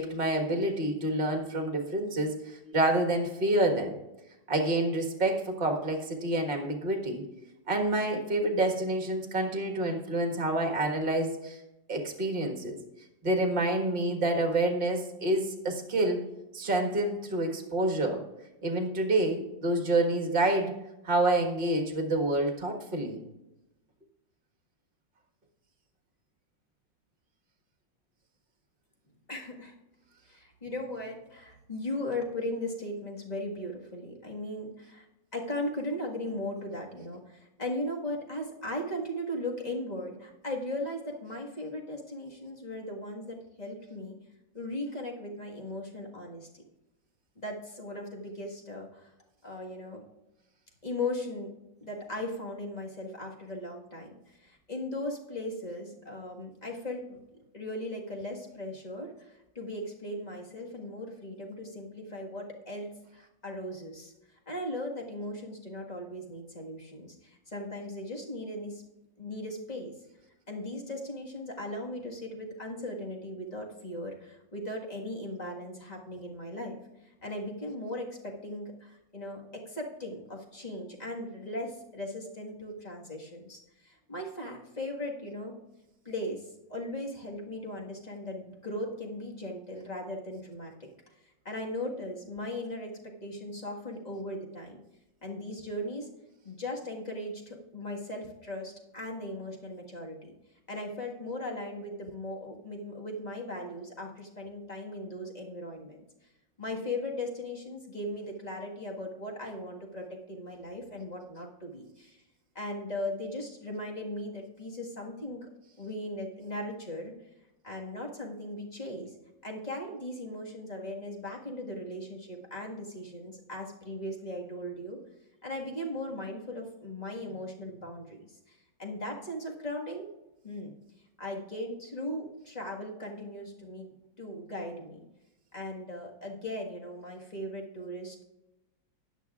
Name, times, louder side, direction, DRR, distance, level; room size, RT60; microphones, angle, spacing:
voice 1, 0.0-4.0 4.5-7.2 7.7-11.6 11.9-12.8 13.2-16.2 16.5-18.2 18.6-20.7 21.0-23.2, right 1 dB, 30° right, 3 dB, 1.5 m, -28 dB
voice 2, 29.3-29.7 30.3-35.1 35.3-44.1 44.5-46.6 47.4-49.1 49.4-50.0 50.8-51.5 51.8-57.2 57.5-64.1 64.5-68.8 69.2-69.9 70.5-85.5 86.0-90.9 91.4-94.8 95.2-96.1 96.4-100.3 100.7-106.0 106.6-112.2 112.5-115.4 115.8-117.1 117.6-119.1 119.4-125.0 125.4-130.1 130.4-130.7 131.2-135.0 135.5-138.2, left 1 dB, 25° left, -1 dB, 1.6 m, -38 dB
16.0 x 11.0 x 2.4 m, 0.96 s
omnidirectional pair, 2.0 m